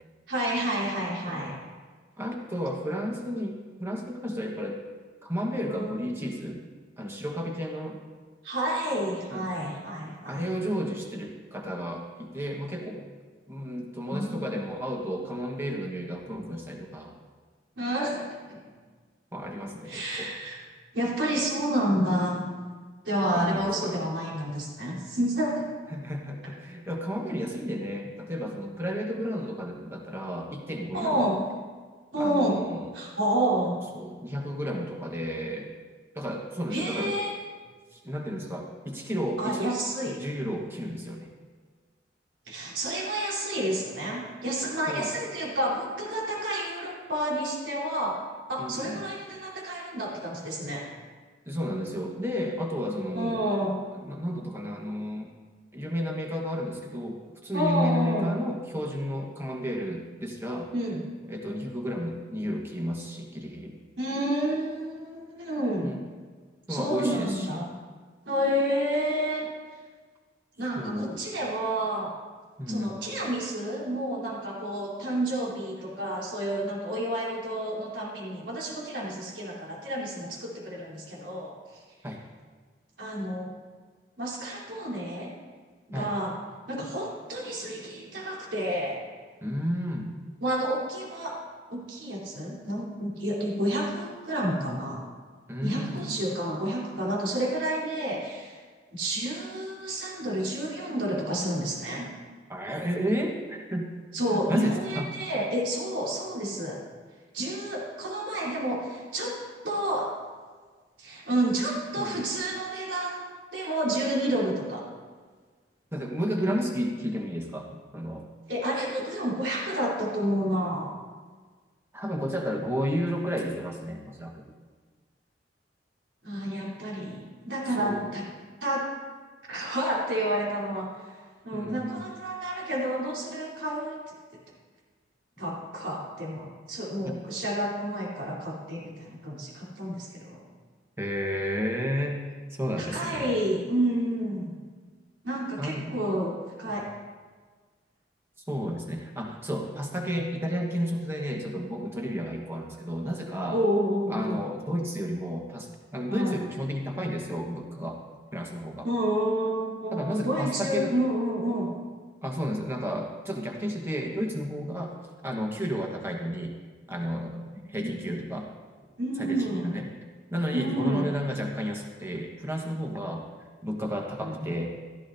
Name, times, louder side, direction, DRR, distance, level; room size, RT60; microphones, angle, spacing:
voice 1, 0.3-1.6 5.7-5.9 8.4-10.5 14.1-14.4 17.8-18.6 19.8-20.6 20.9-22.5 23.0-25.6 30.9-31.4 32.1-32.6 32.9-33.8 36.7-37.3 39.4-40.2 42.5-48.2 48.5-50.9 53.1-53.8 57.5-58.3 60.7-61.1 64.0-66.0 66.7-67.7 68.3-69.5 70.6-72.1 72.7-81.5 83.0-83.5 84.2-85.3 85.9-86.3 86.7-89.0 90.4-91.4 91.7-95.0 95.6-98.6 98.9-102.1 104.1-106.8 107.3-109.4 109.6-110.1 111.0-114.9 118.5-120.9 126.2-128.2 128.6-128.9 129.5-131.1 131.4-134.0 135.4-140.4 142.8-144.6 145.2-146.3 146.6-146.8 153.5-154.4 156.1-156.4 158.8-161.8 167.8-168.1 169.0-169.8 170.5-171.1 174.2-174.5, right 1 dB, 90° right, -5 dB, 4.0 m, -30 dB
voice 2, 1.2-1.6 2.2-4.8 5.2-6.6 7.0-8.0 9.3-9.5 10.2-13.0 13.5-17.1 19.3-20.3 23.3-24.0 25.9-31.3 32.2-32.9 33.9-35.7 36.1-37.2 37.9-39.6 40.1-41.3 44.9-45.1 48.6-49.0 51.5-53.5 54.0-55.3 55.7-60.7 61.3-63.8 65.8-66.0 66.7-67.5 70.8-71.2 72.6-73.0 82.0-82.2 85.9-86.1 89.4-90.1 95.5-96.2 102.5-103.9 104.3-105.1 112.0-112.2 115.9-118.2 121.9-124.5 127.8-128.2 131.5-132.0 141.0-142.2 142.6-143.3 145.6-146.0 146.7-146.8 148.5-153.6 154.1-158.0 158.3-158.9 159.9-160.9 162.2-164.9 165.2-166.5 166.9-168.5 169.2-169.9 170.3-173.2 173.6-174.7, equal, 15° right, 1 dB, 1.5 m, -32 dB
15.5 x 14.0 x 2.8 m, 1.5 s
head